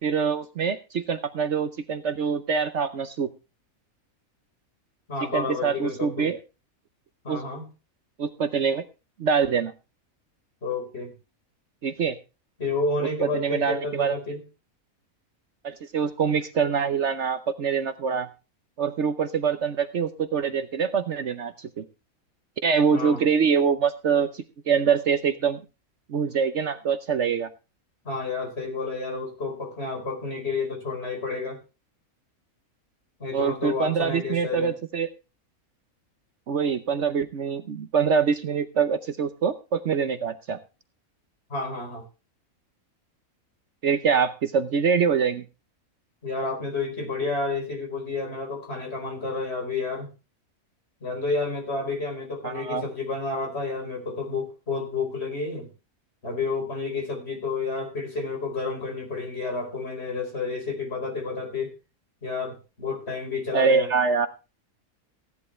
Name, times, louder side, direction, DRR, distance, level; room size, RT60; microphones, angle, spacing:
voice 1, 0.0-3.3 5.3-6.4 7.3-7.4 8.2-8.8 9.2-9.7 11.8-12.2 13.3-14.2 15.6-18.3 18.8-21.8 22.6-25.6 26.1-27.5 33.3-35.1 36.5-40.6 43.8-45.4 52.4-52.8 63.5-64.3, right 6 dB, 60° right, 10 dB, 1.0 m, -24 dB
voice 2, 5.1-6.3 7.2-7.7 10.6-11.1 12.6-14.4 22.9-23.2 28.0-31.6 33.2-34.7 41.5-42.0 46.2-50.1 51.0-55.7 56.2-61.7 62.2-63.9, left 3 dB, 45° left, 2 dB, 4.7 m, -30 dB
16.0 x 11.0 x 3.2 m, 0.30 s
omnidirectional pair, 1.5 m